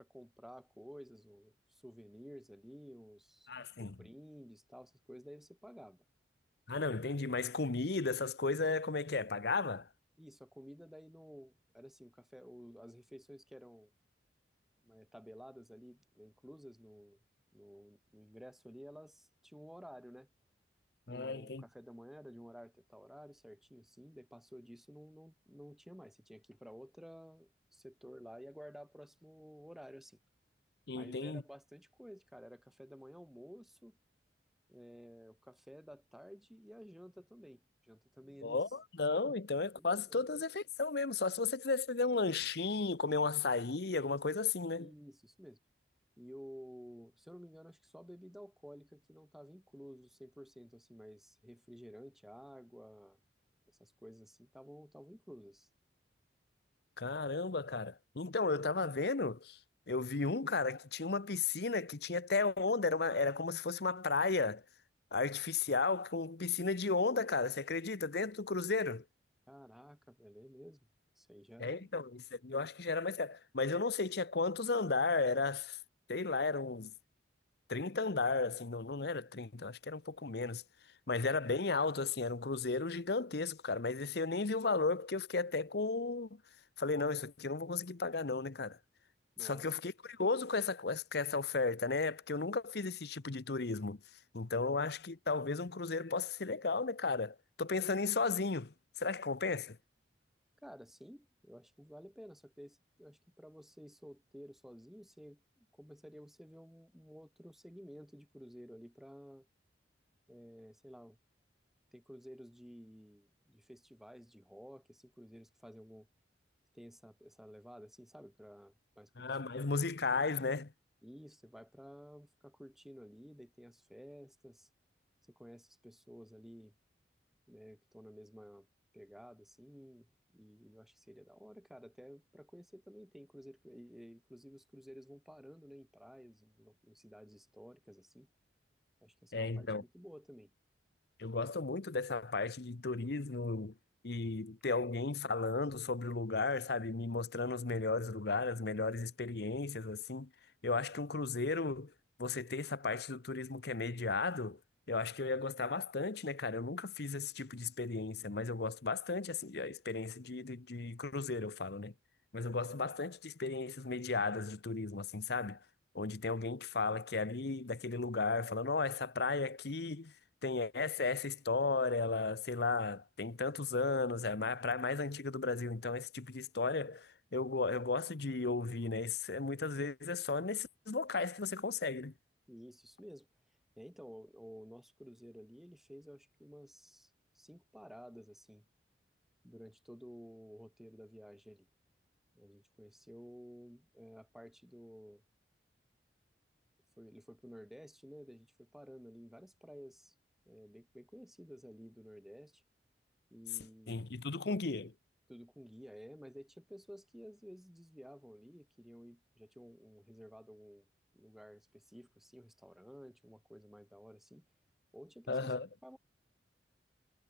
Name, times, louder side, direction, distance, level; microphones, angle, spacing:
voice 1, 0.0-3.5 3.8-6.0 7.1-7.3 10.2-13.9 14.8-17.2 17.5-20.3 21.1-30.2 30.9-34.0 34.7-38.6 39.7-40.2 44.8-45.6 46.2-53.2 53.8-55.7 69.5-70.9 71.2-71.9 81.1-81.5 89.4-89.8 100.6-109.5 110.3-111.2 111.9-116.1 116.7-119.1 119.6-120.2 121.0-124.7 125.3-126.7 127.5-128.7 128.9-138.3 139.0-140.5 182.5-183.3 183.8-188.7 189.4-191.7 192.3-195.2 197.0-200.1 200.5-202.6 203.3-204.0 204.5-204.6 205.3-210.9 211.1-214.5 214.9-215.5 215.8-216.0, equal, ahead, 6.3 m, -54 dB
voice 2, 3.5-3.9 6.7-9.9 21.1-21.6 30.9-31.4 38.4-44.9 57.0-59.6 59.9-64.6 65.1-69.0 71.6-75.8 76.1-76.9 77.7-80.6 81.1-86.4 86.8-88.8 89.4-94.0 94.3-99.8 119.2-120.7 139.3-139.8 141.2-143.7 144.0-150.3 150.6-151.9 152.2-154.6 154.9-161.9 162.3-165.6 165.9-170.1 170.4-182.1 203.9-204.9 215.3-215.7, left 4 dB, 60° left, 0.9 m, -34 dB
head